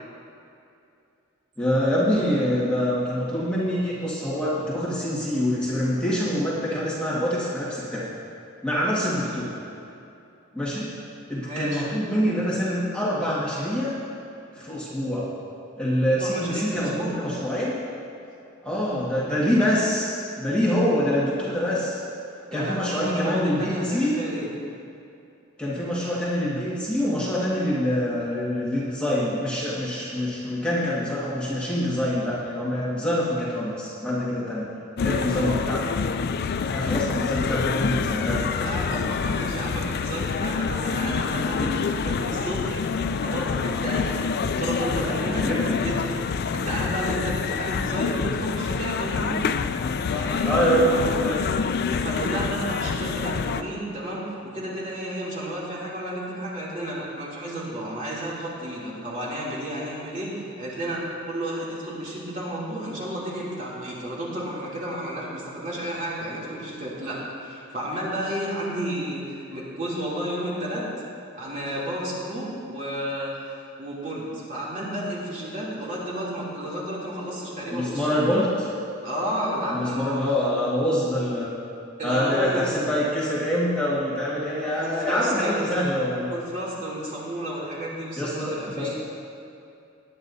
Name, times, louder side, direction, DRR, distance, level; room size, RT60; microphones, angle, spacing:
voice 1, 1.6-8.1 8.6-9.5 10.5-10.9 11.3-14.0 14.5-15.3 15.8-17.8 18.6-22.0 22.5-24.1 25.6-34.7 35.0-35.8 36.7-39.0 41.6-41.7 44.9-46.1 50.5-51.4 77.7-78.7 79.7-81.5 82.0-86.3 88.2-88.9, equal, 5° left, -9 dB, 1.8 m, -25 dB
voice 2, 11.4-11.9 16.1-17.2 22.5-24.5 35.2-35.6 38.6-42.8 43.1-45.4 45.8-46.0 46.5-49.4 50.1-50.5 50.8-51.0 51.9-70.8 71.3-73.4 73.8-78.2 79.0-80.2 82.0-82.7 84.8-85.6 86.3-88.9, right 1 dB, 35° right, -7 dB, 2.9 m, -32 dB
sound 1, 35.0-53.6, left 5 dB, 50° left, 0.3 m, -27 dB
18.5 x 10.5 x 2.7 m, 2.6 s
head